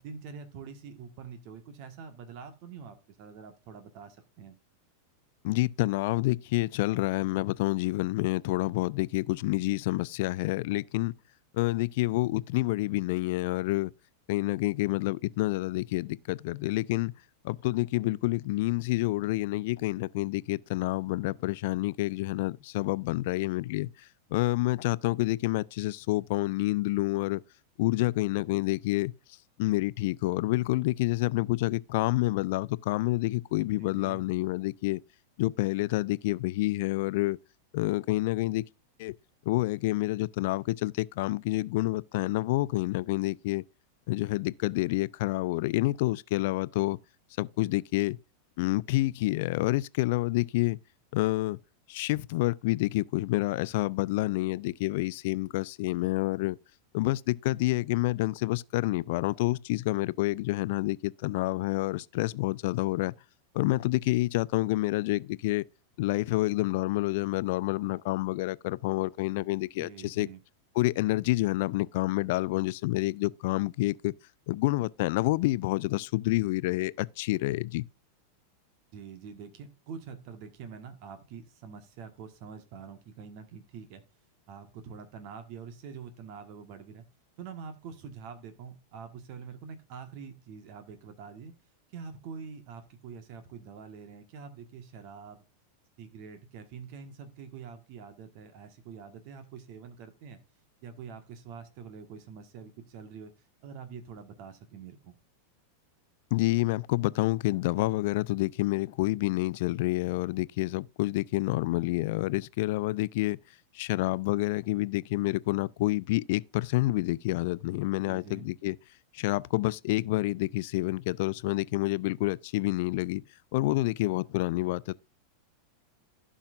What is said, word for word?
दिनचर्या थोड़ी-सी ऊपर-नीचे हो गई। कुछ ऐसा बदलाव तो नहीं हुआ आपके साथ? अगर आप थोड़ा बता सकते हैं। जी, तनाव देखिए चल रहा है, मैं बताऊँ जीवन में थोड़ा बहुत देखिए कुछ निजी समस्या है, लेकिन अ, देखिए वो उतनी बड़ी भी नहीं है और कहीं न कहीं के मतलब इतना ज़्यादा देखिए दिक्कत करती है। लेकिन अब तो देखिए बिल्कुल एक नींद सी जो उड़ रही है ना, ये कहीं न कहीं देखिए तनाव बन रहा है, परेशानी का एक जो है ना सबब बन रहा है ये मेरे लिए। अ, मैं चाहता हूँ कि देखिए मैं अच्छे से सो पाऊँ, नींद लूँ और ऊर्जा कहीं न कहीं देखिए मेरी ठीक हो। और बिल्कुल देखिए जैसे आपने पूछा कि काम में बदलाव, तो काम में तो देखिए कोई भी जी, जी। बदलाव नहीं हुआ है। देखिए जो पहले था देखिए वही है और अ, कहीं न कहीं देखिए वो है कि मेरा जो तनाव के चलते काम की जो गुणवत्ता है ना, वो कहीं न कहीं देखिए जो है दिक्कत दे रही है, खराब हो रही है। नहीं तो उसके अलावा तो सब कुछ देखिए उम, ठीक ही है। और इसके अलावा देखिए अ, शिफ्ट वर्क भी देखिए कुछ मेरा ऐसा बदला नहीं है, देखिए वही सेम का सेम है और बस दिक्कत ये है कि मैं ढंग से बस कर नहीं पा रहा हूँ। तो उस चीज़ का मेरे को एक जो है ना देखिए तनाव है और स्ट्रेस बहुत ज़्यादा हो रहा है। और मैं तो देखिए यही चाहता हूँ कि मेरा जो एक देखिए लाइफ़ है वो एकदम नॉर्मल हो जाए, मैं नॉर्मल अपना काम वगैरह कर पाऊँ और कहीं न कहीं देखिए जी, अच्छे से एक जी। पूरी एनर्जी जो है ना अपने काम में डाल पाऊँ, जिससे मेरी एक जो काम की एक गुणवत्ता है ना, वो भी बहुत ज़्यादा सुधरी हुई रहे, अच्छी रहे। जी। जी, जी। देखिए, कुछ हद तक देखिए मैं ना आपकी समस्या को समझ पा रहा हूँ कि कहीं न कहीं ठीक है, आपको थोड़ा तनाव भी है और इससे जो वो तनाव है वो बढ़ भी रहा है। तो ना मैं आपको सुझाव दे पाऊँ, आप उससे पहले मेरे को ना एक आखिरी चीज़ आप एक बता दीजिए कि आप कोई आपकी कोई ऐसे आप कोई दवा ले रहे हैं? क्या आप देखिए शराब, सिगरेट, कैफ़ीन क्या इन सब की कोई आपकी आदत है? ऐसी कोई आदत है, आप कोई सेवन करते हैं? या कोई आपके स्वास्थ्य को लेकर कोई समस्या भी कुछ चल रही हो? अगर आप ये थोड़ा बता सकें मेरे को। जी, मैं आपको बताऊँ कि दवा वग़ैरह तो देखिए मेरे कोई भी नहीं चल रही है और देखिए सब कुछ देखिए नॉर्मल ही है और इसके अलावा देखिए शराब वग़ैरह की भी देखिए मेरे को ना कोई भी एक परसेंट भी देखिए आदत नहीं है। मैंने जी, आज तक जी। देखिए शराब को बस एक बार ही देखिए सेवन किया था और उसमें देखिए मुझे बिल्कुल अच्छी भी नहीं लगी और वो तो देखिए बहुत पुरानी बात है।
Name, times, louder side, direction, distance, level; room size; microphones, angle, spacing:
voice 1, 0.0-4.5 33.8-34.3 69.8-70.4 78.9-84.0 84.5-87.1 87.4-91.5 91.9-95.4 96.0-100.4 100.8-103.3 103.6-105.2 118.0-118.5, right 6 dB, 45° right, 1.6 m, -45 dB
voice 2, 5.4-11.1 11.5-13.9 14.3-17.1 17.4-23.9 24.3-27.4 27.8-29.1 29.6-35.0 35.4-37.4 37.7-38.6 39.0-39.1 39.5-43.6 44.1-47.0 47.4-48.2 48.6-50.8 51.1-51.6 51.9-56.6 56.9-63.1 63.5-65.6 66.0-70.3 70.8-74.1 74.5-77.9 106.3-113.4 113.7-118.8 119.1-123.2 123.5-124.9, left 19 dB, 50° left, 0.4 m, -28 dB
15.5 x 5.7 x 2.5 m
figure-of-eight pair, 90°, 0 cm